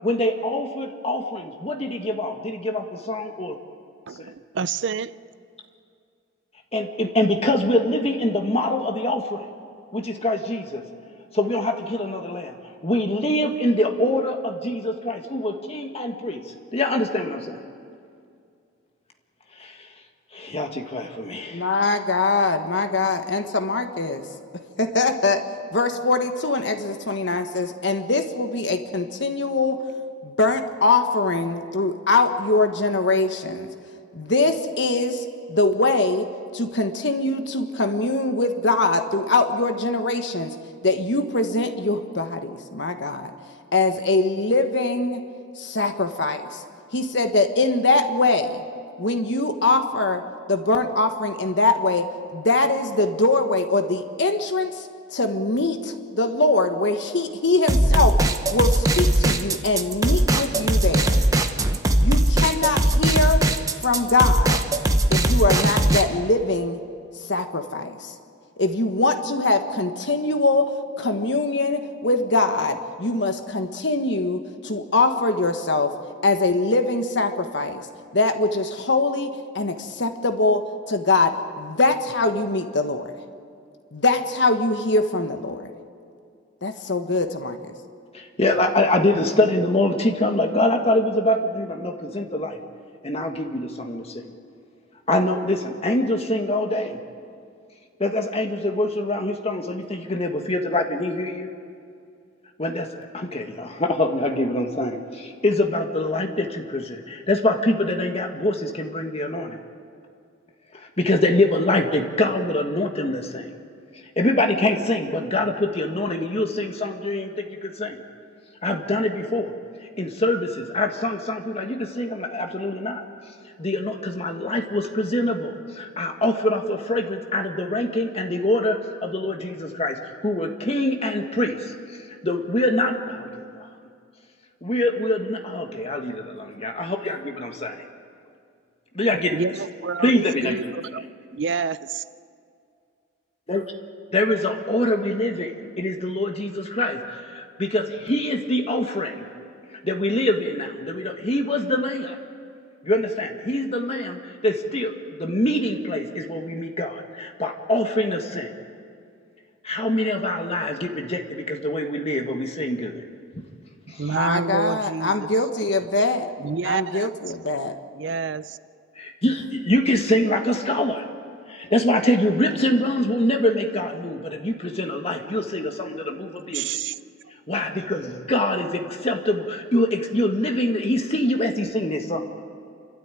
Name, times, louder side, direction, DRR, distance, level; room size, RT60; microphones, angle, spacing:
voice 1, 0.0-3.6 4.2-4.3 6.7-9.4 9.9-10.8 11.3-12.5 12.8-16.4 16.7-17.6 19.6-19.9 20.3-21.7 88.1-92.6 93.0-94.3 95.1-97.0 98.0-101.5 102.6-109.6 110.7-113.5 114.2-118.0 118.6-119.5 120.0-123.0 123.6-128.8 129.0-132.0 132.2-133.7 134.6-137.8 138.9-139.3 140.0-140.6 143.5-143.7 144.1-149.3 149.8-152.2 152.8-158.5 159.6-163.0 163.9-164.2 169.0-171.1 171.5-176.8 177.5-182.2, left 1 dB, 30° left, 4 dB, 1.7 m, -24 dB
voice 2, 4.1-5.2 139.3-141.0 141.3-142.0 163.9-165.3 166.4-167.1 167.9-168.6 176.4-176.9, right 5 dB, 70° right, 16 dB, 0.5 m, -28 dB
voice 3, 21.5-24.2 24.8-25.4 25.7-29.8 30.2-33.7 34.1-36.3 36.5-40.5 40.8-43.3 43.7-45.3 45.6-46.6 46.9-48.6 49.0-50.2 50.5-52.1 52.3-54.9 55.1-58.2 58.5-61.2 62.0-63.4 63.8-64.7 65.1-66.8 67.3-68.1 68.6-75.9 76.2-77.8 78.1-83.1 83.9-85.7 86.6-87.7 164.1-166.3 166.6-167.7, left 3 dB, 65° left, 7 dB, 1.4 m, -22 dB
sound 1, 57.7-66.0, right 1 dB, 20° right, 0.9 m, -19 dB
29.0 x 13.0 x 9.2 m, 2.3 s
head